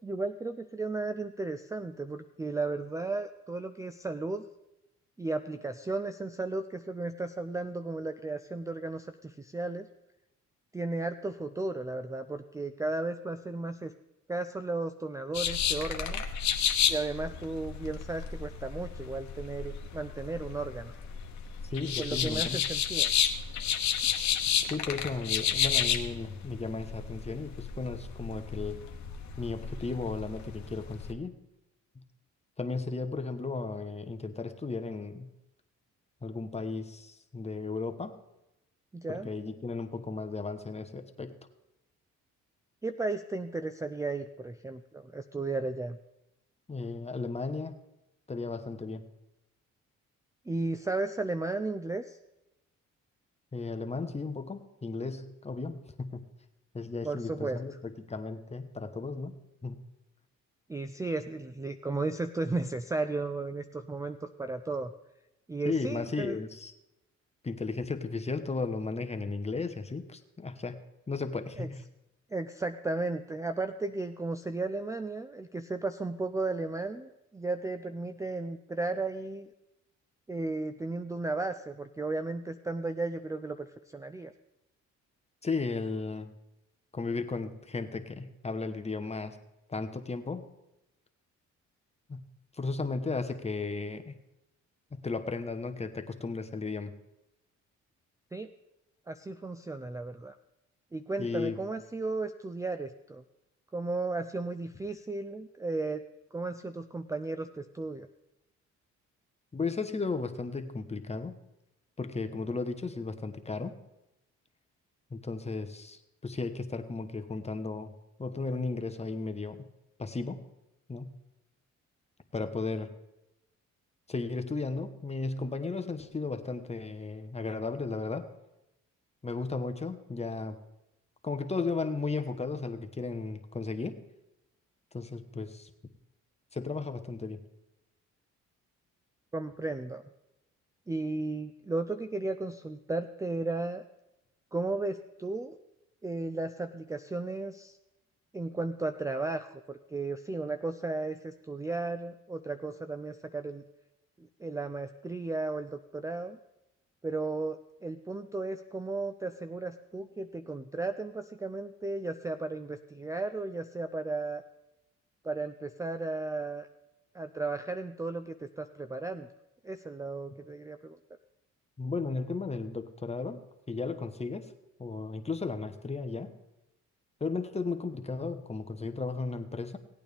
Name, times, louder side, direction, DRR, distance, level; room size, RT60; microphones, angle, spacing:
voice 1, 0.0-4.5 5.2-9.9 10.7-13.9 14.3-16.2 16.9-20.9 22.0-23.1 38.9-39.3 42.8-46.0 50.5-52.2 57.0-57.6 60.7-64.9 65.5-66.4 71.6-71.7 72.3-79.5 80.3-84.3 98.3-98.5 99.1-100.4 100.9-103.2 103.7-106.0 106.3-108.1 139.3-140.0 140.9-143.9 144.5-145.6 146.0-147.8 148.3-153.6 154.2-156.4 157.0-164.4 165.2-166.7 167.1-169.3 169.6-171.0, right 3 dB, 10° right, 9 dB, 0.4 m, -34 dB
sound 1, 15.3-31.1, left 8 dB, 70° left, 1.1 m, -31 dB
voice 2, 21.6-22.7 24.6-28.8 29.4-31.3 32.6-35.3 36.2-38.2 39.1-41.4 46.7-47.8 48.3-49.0 53.5-56.2 56.7-59.8 65.6-66.7 67.4-70.8 71.1-71.8 85.4-86.3 86.9-89.4 89.7-90.5 92.1-92.3 92.5-94.1 95.0-96.9 101.2-101.6 109.5-111.4 112.0-113.7 115.1-117.9 118.2-119.6 120.0-120.4 120.9-121.2 122.3-122.9 124.1-128.3 129.2-130.6 131.2-134.0 134.9-135.7 136.5-137.4 171.8-173.4 173.7-174.5 174.8-176.3 177.2-179.8, left 3 dB, 20° left, 7 dB, 1.0 m, -35 dB
17.5 x 8.8 x 3.4 m, 0.91 s
cardioid pair, 90°, 30 cm